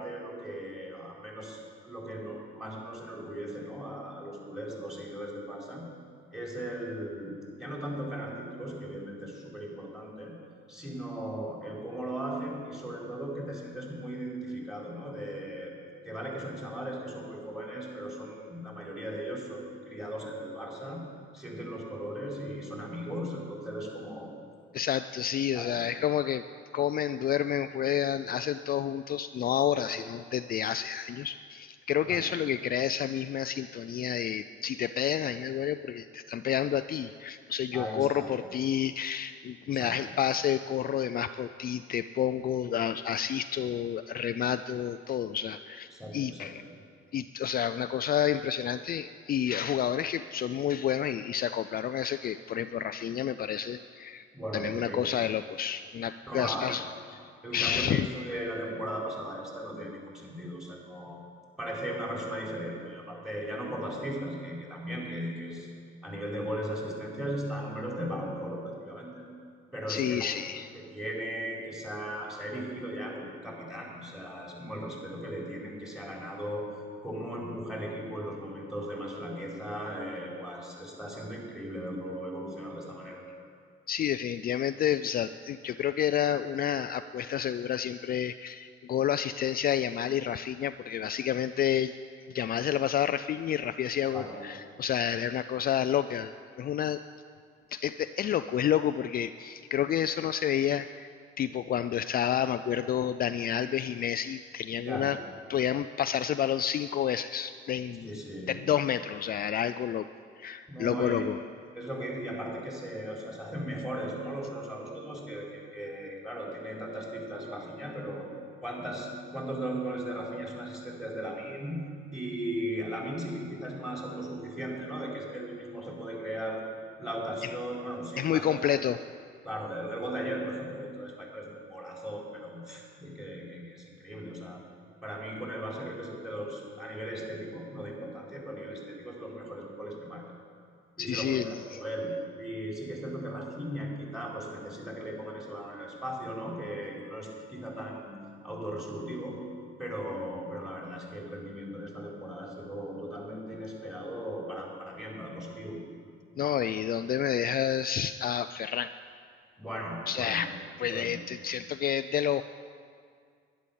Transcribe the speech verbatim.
lo que, al menos lo que no- más nos enorgullece, ¿no? A, a los culers, a los seguidores del Barça, es el, ya no tanto el ganar títulos, que obviamente eso es súper importante, sino el cómo lo hacen y sobre todo que te sientes muy identificado, ¿no? De que vale que son chavales, que son muy jóvenes, pero son, la mayoría de ellos son criados en el Barça, sienten los colores y son amigos, entonces es como... Exacto, sí, o sea, es como que comen, duermen, juegan, hacen todo juntos, no ahora, sino desde hace años. Creo que eso Claro, es lo que crea esa misma sintonía de si te pegan, a mí me duele porque te están pegando a ti. Entonces yo ahí corro está, por ti, me das el exacto. pase, corro de más por ti, te pongo, a- asisto, remato, todo, o sea. Exacto, Y exacto. y, o sea, una cosa impresionante y jugadores que son muy buenos y, y se acoplaron a ese que, por ejemplo, Rafinha me parece Bueno, también una cosa de increíble. locos. Una, No, as- as- a- el cambio que hizo de la temporada pasada a esta no tiene ningún sentido. O sea, no parece una persona diferente. Aparte, ya no por las cifras, que, que también, que, que es a nivel de goles y asistencias, está a números de Balón de Oro prácticamente. Pero es que sí, la sí. actitud que tiene, que se ha, se ha erigido ya como un capitán. O sea, es como el respeto que le tienen, que se ha ganado, cómo empuja el equipo en los momentos de más flaqueza. Eh, buah, es- está siendo increíble verlo evolucionar de esta manera. Sí, definitivamente. O sea, yo creo que era una apuesta segura siempre gol o asistencia de Yamal y Rafinha, porque básicamente Yamal se la pasaba a Rafinha y Rafinha hacía gol. Claro, O sea, era una cosa loca. Es una, es, es loco, es loco, porque creo que eso no se veía tipo cuando estaba, me acuerdo, Dani Alves y Messi tenían una, ya. podían pasarse el balón cinco veces Sí, en sí. dos metros. O sea, era algo loco, No, loco, y loco. es lo que dice, y aparte que se, o sea, se hacen mejores, ¿no? Los unos a los otros, que decir que, claro, tiene tantas cifras Rafinha, pero ¿cuántas, cuántos de los goles de Rafinha son asistentes de Lamine? Y Lamine sí que quizás es más autosuficiente, ¿no? De que él mismo se puede crear la Es, ocasión. Bueno, es sí, muy más el, completo. claro, el, el gol de ayer, por ejemplo, contra el Español es un golazo, pero pff, que, que- que es increíble. O sea, para mí con el Barça creo que es de los, a nivel estético, no de importancia, pero a nivel estético es de los mejores goles que marca. Y Sí, se lo sí, consigue todo él. Y sí que es cierto que Rafinha quizá pues necesita que le pongan ese balón en el espacio, ¿no? Que, que no es quizá tan autorresolutivo, pero, pero la verdad es que el rendimiento en esta temporada ha sido totalmente inesperado para, para bien, para positivo. no, ¿y dónde me dejas a Ferran? O Bueno, sea, bueno, pues eh, bueno. te- siento que es de los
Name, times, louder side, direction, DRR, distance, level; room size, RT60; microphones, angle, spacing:
voice 1, 0.0-5.8 6.3-10.3 10.7-15.7 16.0-21.0 21.3-24.3 25.5-25.8 32.0-32.2 37.7-38.3 39.6-40.0 45.9-46.5 54.3-55.1 56.3-56.8 57.4-61.2 61.6-65.7 66.0-69.2 69.7-70.3 70.7-76.7 77.0-83.2 94.1-94.3 104.8-105.1 108.0-108.5 110.7-111.3 111.7-118.3 118.6-121.8 122.1-126.6 127.0-128.6 129.4-134.6 135.0-140.2 141.0-142.1 142.4-148.1 148.4-149.4 149.8-155.8 159.6-160.4 160.9-161.2, equal, 5° right, -3 dB, 4.5 m, -37 dB
voice 2, 24.7-26.4 26.7-46.6 47.1-54.3 54.5-57.2 57.5-58.1 69.9-70.7 83.9-91.9 92.3-97.0 97.7-101.1 101.4-105.2 105.5-108.1 108.5-110.1 110.4-111.4 127.4-127.5 128.2-129.0 141.0-141.8 156.4-158.9 160.1-160.5 160.8-162.4, left 10 dB, 50° left, 11 dB, 0.4 m, -30 dB
11.5 x 11.0 x 7.0 m, 2.1 s
cardioid pair, 90°, 20 cm